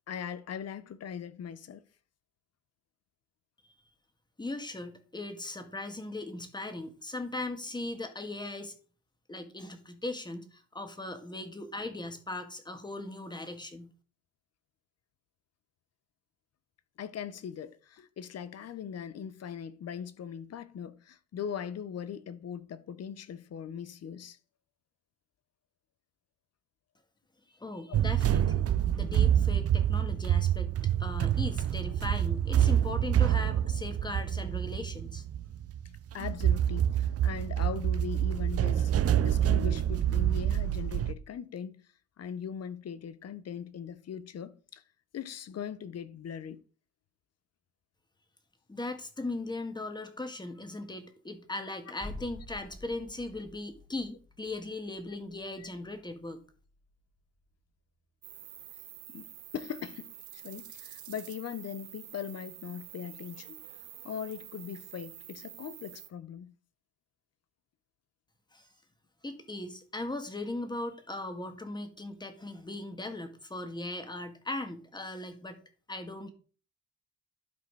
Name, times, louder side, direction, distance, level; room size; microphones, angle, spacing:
voice 1, 0.1-1.8 17.0-24.4 27.9-28.0 36.1-38.9 39.2-41.8 42.2-44.8 45.1-46.6 55.6-55.7 59.1-63.6 64.0-66.5, left 8 dB, 55° left, 1.0 m, -40 dB
voice 2, 4.4-8.7 9.3-13.9 27.6-28.7 28.9-35.2 48.7-56.4 68.5-68.7 69.2-75.6 75.9-76.3, left 2 dB, 15° left, 1.9 m, -38 dB
jumping in empty dumpster sounds metallic echoes, 27.9-41.1, right 10 dB, 50° right, 0.6 m, -27 dB
sound 1, 52.0-57.7 58.0-58.1, left 1 dB, 5° right, 1.7 m, -49 dB
sound 2, 58.2-66.1, right 13 dB, 75° right, 1.2 m, -48 dB
12.0 x 4.9 x 4.8 m
cardioid pair, 90°, 30 cm